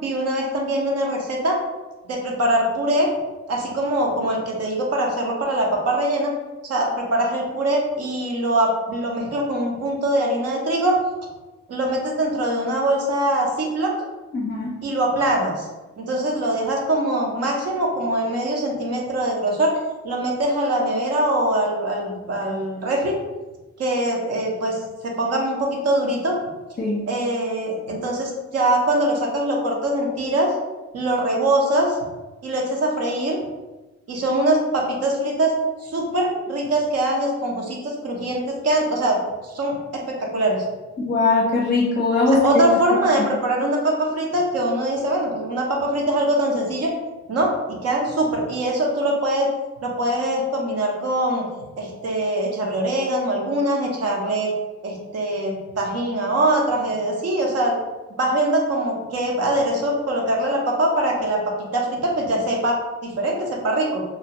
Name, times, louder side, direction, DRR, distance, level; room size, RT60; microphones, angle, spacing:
voice 1, 0.0-1.6 2.1-3.1 3.5-6.3 6.6-11.0 11.7-13.9 14.8-15.7 16.0-19.8 20.0-23.2 23.8-26.4 27.1-30.6 30.9-32.0 32.4-33.4 34.1-35.5 35.8-39.2 39.4-40.6 42.3-46.9 47.3-49.5 49.8-51.4 51.8-54.5 54.8-57.7 58.1-64.0, right 1 dB, 55° right, 0 dB, 0.8 m, -23 dB
voice 2, 14.3-14.7 26.8-27.1 41.0-42.6, left 3 dB, 30° left, -3 dB, 0.6 m, -20 dB
2.8 x 2.3 x 2.9 m, 1.1 s
cardioid pair, 90°, 30 cm